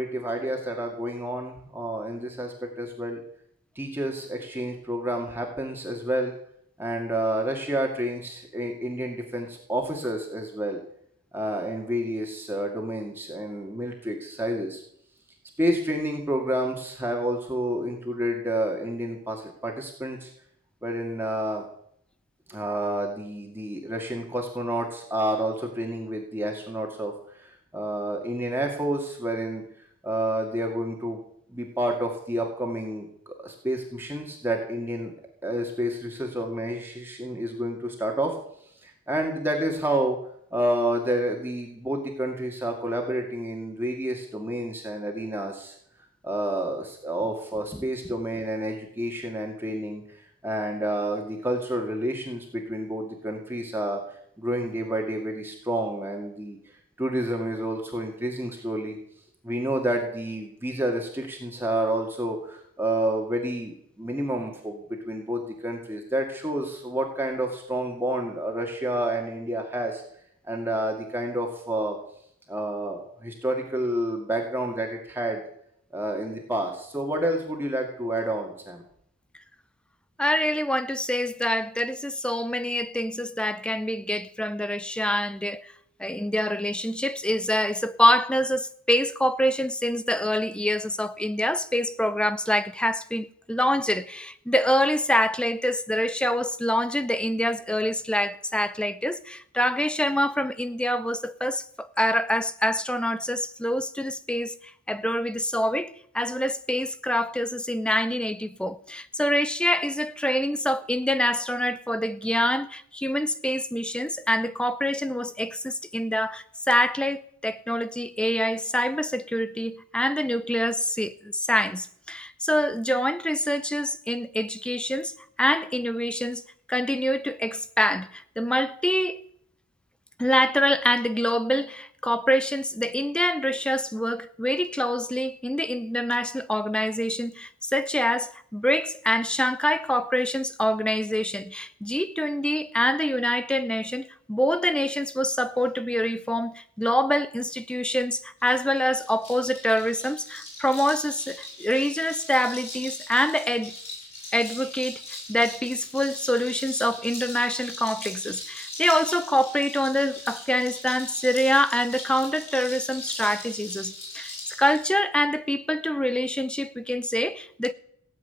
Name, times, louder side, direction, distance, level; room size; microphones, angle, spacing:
voice 1, 0.0-3.2 3.8-6.3 6.8-10.8 11.3-14.8 15.6-20.3 20.8-21.6 22.5-27.1 27.4-29.6 30.0-31.2 31.5-35.1 35.4-38.4 38.8-40.2 40.5-45.8 46.2-50.0 50.4-54.0 54.4-56.6 57.0-59.0 59.4-70.0 70.4-72.0 72.5-75.4 75.9-78.8, right 1 dB, 10° right, 2.2 m, -29 dB
voice 2, 80.2-85.7 86.0-104.6 104.9-126.4 126.7-129.2 130.2-153.8 154.3-167.7, equal, 5° left, 0.6 m, -25 dB
sound 1, 148.4-164.8, left 2 dB, 30° left, 6.5 m, -40 dB
17.0 x 7.9 x 9.4 m
head